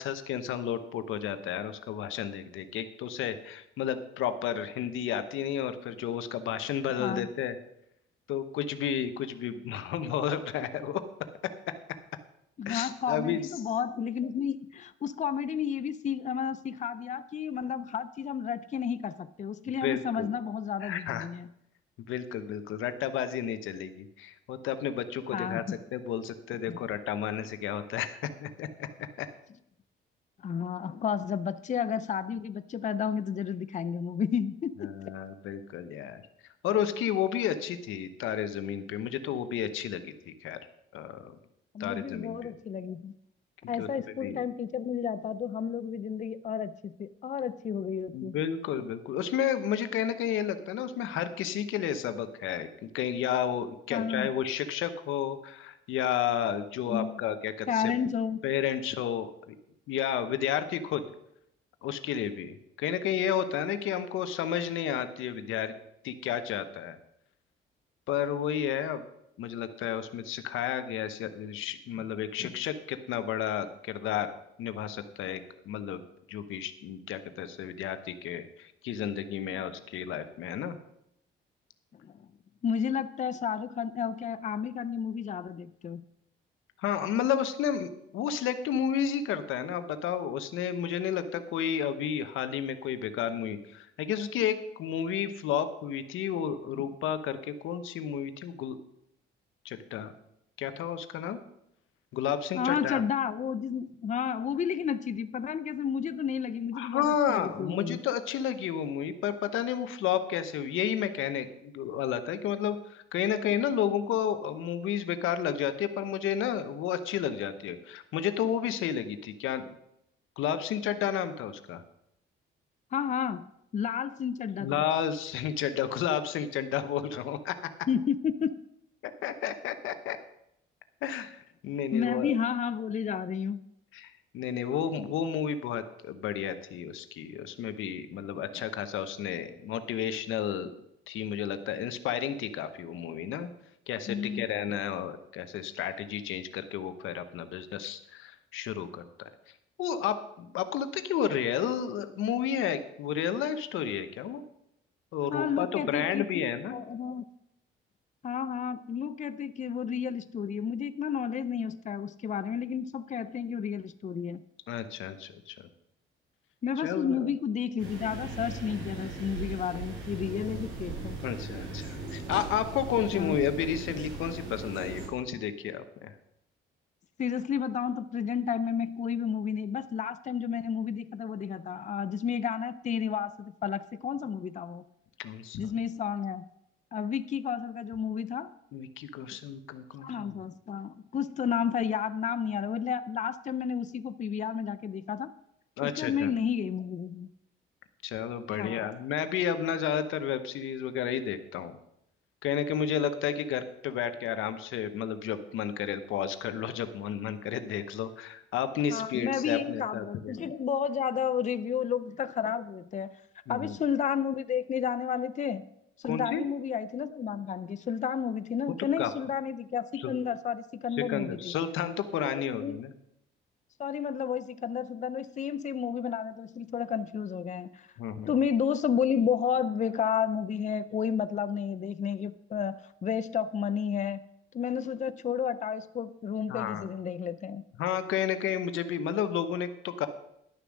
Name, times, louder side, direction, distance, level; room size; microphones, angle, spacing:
voice 1, 0.0-7.6 8.3-11.0 12.7-13.4 19.8-20.3 20.8-21.3 22.1-28.9 29.2-29.3 34.8-36.2 36.6-40.6 40.9-41.3 41.8-42.5 43.8-43.9 44.2-44.4 48.1-57.9 58.4-59.5 59.9-61.0 61.8-65.7 66.0-67.0 68.1-69.1 69.4-74.3 74.6-75.4 75.7-76.0 76.3-80.8 86.8-98.8 99.6-100.1 100.6-101.4 102.1-103.0 106.7-119.6 120.4-121.8 124.6-127.5 129.2-130.2 131.0-132.3 133.9-140.7 141.1-143.5 143.9-149.0 149.8-154.4 155.1-156.8 164.7-165.7 166.8-167.3 171.2-176.1 185.2-185.7 188.7-190.3 195.8-196.3 198.0-201.8 202.4-210.3 213.5-213.8 216.1-216.4 219.0-219.1 219.9-220.1 220.9-222.9 228.0-228.3 236.5-236.8 237.8-240.1, left 9 dB, 85° left, 0.9 m, -32 dB
voice 2, 12.6-21.5 25.3-25.8 26.7-26.8 30.4-34.9 41.7-43.1 43.7-48.4 53.9-54.3 56.9-57.2 57.7-58.4 72.0-72.1 72.4-72.5 79.4-79.6 82.0-82.1 82.6-86.0 96.8-96.9 102.5-108.0 122.9-123.4 123.7-124.8 127.9-128.6 131.9-133.6 138.5-138.6 144.1-144.4 155.3-156.3 156.7-157.2 158.2-164.4 166.6-171.2 173.2-173.4 177.2-184.8 185.6-186.5 186.9-188.5 190.0-195.3 195.8-197.3 198.5-198.9 208.9-213.2 213.5-215.6 216.0-221.5 222.3-222.8 223.8-227.9 228.3-234.2 234.5-237.6, left 8 dB, 40° left, 0.5 m, -31 dB
sound 1, 167.8-175.1, right 3 dB, 75° right, 5.4 m, -38 dB
11.5 x 6.9 x 6.3 m
cardioid pair, 90°, 20 cm